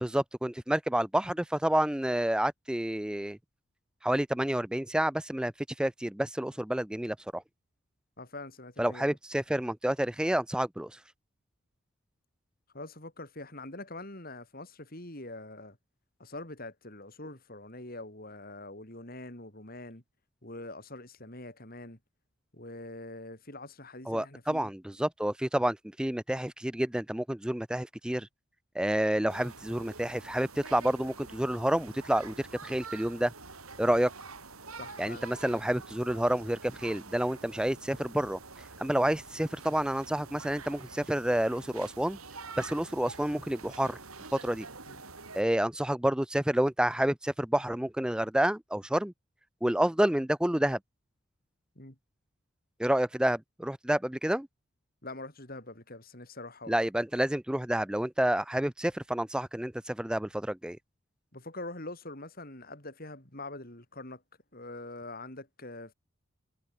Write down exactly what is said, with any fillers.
بالضبط، كنت في مركب على البحر، فطبعًا قعدت حوالي تمانية وأربعين ساعة، بس ما لفيتش فيها كتير، بس الأقصر بلد جميلة بصراحة. آه فعلًا سمعت فلو حابب كده. تسافر منطقة تاريخية أنصحك بالأقصر. خلاص أفكّر فيها. إحنا عندنا كمان في مصر في آه، آثار بتاعة العصور الفرعونية و واليونان والرومان، وآثار إسلامية كمان، وفي العصر الحديث اللي هو إحنا فيه. طبعًا بالضبط، هو في طبعًا في متاحف كتير جدًا، أنت ممكن تزور متاحف كتير. آآ لو حابب تزور متاحف، حابب تطلع برضه ممكن تزور الهرم وتطلع وتركب خيل في اليوم ده، إيه رأيك؟ صح يعني أنت فعلًا. مثلًا لو حابب تزور الهرم وتركب خيل، ده لو أنت مش عايز تسافر برّه. أمّا لو عايز تسافر طبعًا أنا أنصحك مثلًا أنت ممكن تسافر آه، الأقصر وأسوان، بس الأقصر وأسوان ممكن يبقوا حَر الفترة دي. آآ أنصحك برضه تسافر لو أنت حابب تسافر بحر ممكن الغردقة أو شرم، والأفضل من ده كلّه دهب. إمم. إيه رأيك في دهب؟ رُحت دهب قبل كده؟ لأ ما رُحتش دهب قبل كده، بس نِفْسي أروحها لأ، والله. يبقى أنت لازم تروح دهب، لو أنت حابب تسافر فأنا أنصحك إن أنت تسافر دهب الفترة الجاية. بافكّر أروح الأقصر مثلًا أبدأ فيها بمعبد الكرنك. آآ عندك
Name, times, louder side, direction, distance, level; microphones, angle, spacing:
voice 1, 0.0-3.4 4.0-5.5 5.8-7.4 8.8-11.0 24.1-28.3 28.8-32.3 32.6-33.3 33.8-34.1 35.0-38.4 38.8-42.2 42.6-44.0 44.4-44.7 45.3-49.1 49.6-50.8 52.8-54.5 56.7-60.8, right 1 dB, 5° right, 0.4 m, -29 dB
voice 2, 8.2-9.2 12.7-15.8 16.2-20.0 20.4-22.0 22.5-24.7 34.7-35.3 44.9-45.0 51.8-52.0 55.0-56.8 61.3-64.2 64.5-65.9, left 2 dB, 45° left, 5.2 m, -44 dB
sound 1, 29.3-45.4, right 4 dB, 90° right, 7.0 m, -47 dB
head